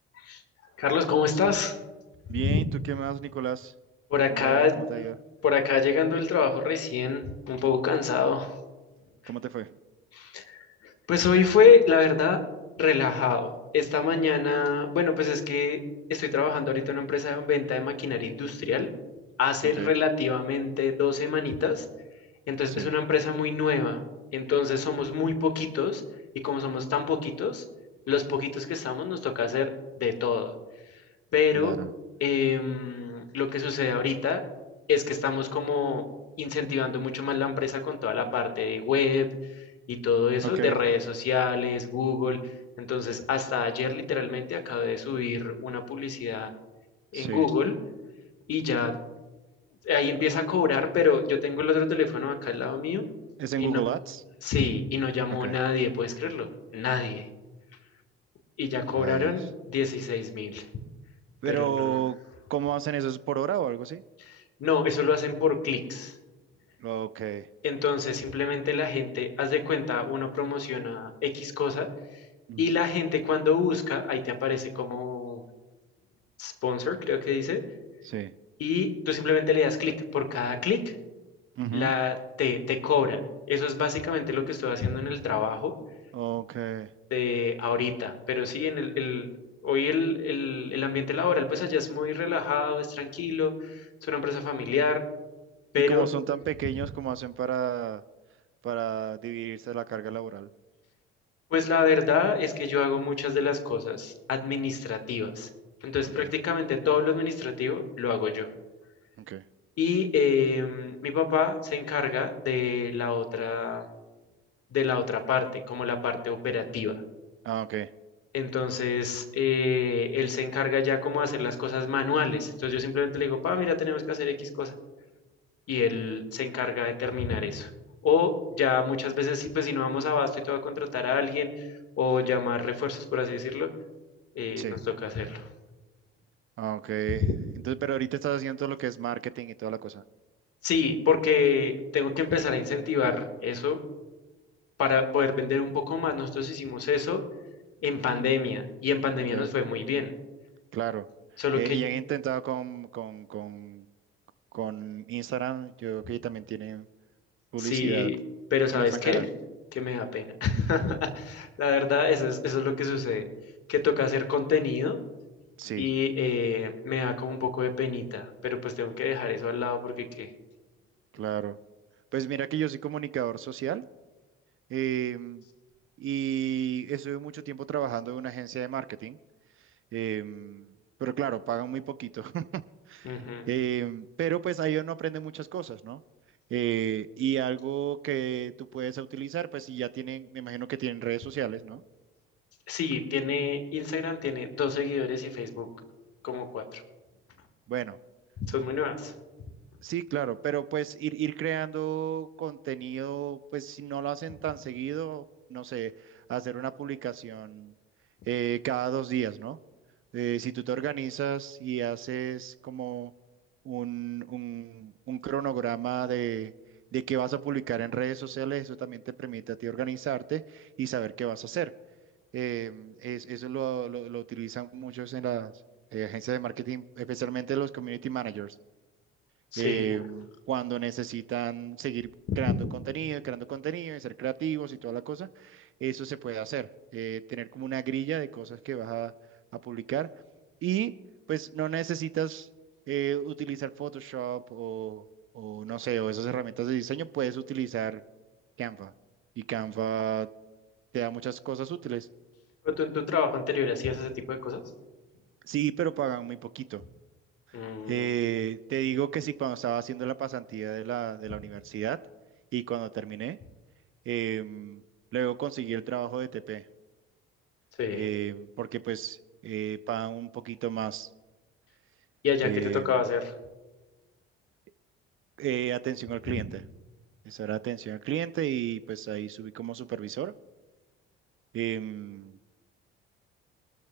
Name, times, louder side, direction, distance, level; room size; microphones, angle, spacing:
voice 1, 0.8-1.7 2.3-2.6 4.1-4.7 5.4-8.6 10.1-12.4 12.8-15.8 16.1-18.9 19.4-21.9 22.5-24.0 24.3-26.0 26.4-27.6 28.1-29.7 30.0-30.5 31.3-31.7 32.2-34.4 34.9-36.1 36.4-39.3 39.5-46.5 47.1-47.8 48.5-48.9 49.8-53.1 53.6-53.8 54.4-57.3 58.6-60.7 61.5-62.0 64.3-66.1 67.6-72.2 72.6-75.4 76.4-77.6 78.6-81.0 81.7-83.2 83.5-85.7 87.1-89.3 89.6-95.0 95.7-96.1 101.5-105.5 105.8-108.5 109.8-113.9 114.7-117.0 118.3-124.7 125.7-127.7 128.0-131.7 132.0-133.7 134.4-135.5 140.6-143.8 144.8-147.2 147.8-150.1 151.4-151.8 157.6-158.2 158.5-159.3 159.7-163.2 163.7-165.0 165.8-170.3 183.0-183.5 192.7-195.7 196.2-196.8 198.4-199.1 229.5-230.0 232.4-232.6 252.7-254.6 257.5-258.1 267.8-268.0 272.2-273.3, left 6 dB, 55° left, 1.7 m, -27 dB
voice 2, 2.3-3.7 4.3-5.1 9.3-9.7 19.6-19.9 22.7-22.9 31.5-31.9 40.4-40.8 47.1-47.5 53.4-54.2 55.4-55.6 59.0-59.5 61.4-62.2 62.5-64.0 66.8-67.5 72.5-72.6 78.0-78.3 81.6-81.9 86.1-86.9 95.9-98.0 98.6-100.5 106.0-106.3 109.2-109.4 117.4-117.9 132.2-132.3 134.6-134.8 136.6-137.3 137.6-140.0 147.9-148.2 149.3-149.5 150.7-151.1 151.5-153.9 154.5-156.9 157.5-158.1 158.7-159.2 165.6-165.9 171.1-171.6 172.1-173.8 174.7-175.4 176.0-179.2 179.9-180.7 181.0-182.6 182.9-186.0 186.5-191.8 197.7-198.0 199.8-205.2 205.5-207.7 208.3-209.6 210.1-213.1 213.6-216.5 216.9-221.7 222.3-225.5 225.9-228.6 229.6-239.1 239.6-240.1 240.6-240.9 241.3-242.5 242.9-245.0 245.3-248.0 248.6-248.9 249.4-250.3 250.9-252.1 255.5-256.8 257.5-257.6 257.9-262.0 262.5-263.4 264.1-264.8 265.1-266.6 267.9-269.2 269.4-271.1 272.4-273.0 275.4-276.6 277.2-280.3 281.5-282.4, right 11 dB, 45° right, 0.5 m, -32 dB
21.5 x 13.0 x 2.2 m
hypercardioid pair, 60°, 29 cm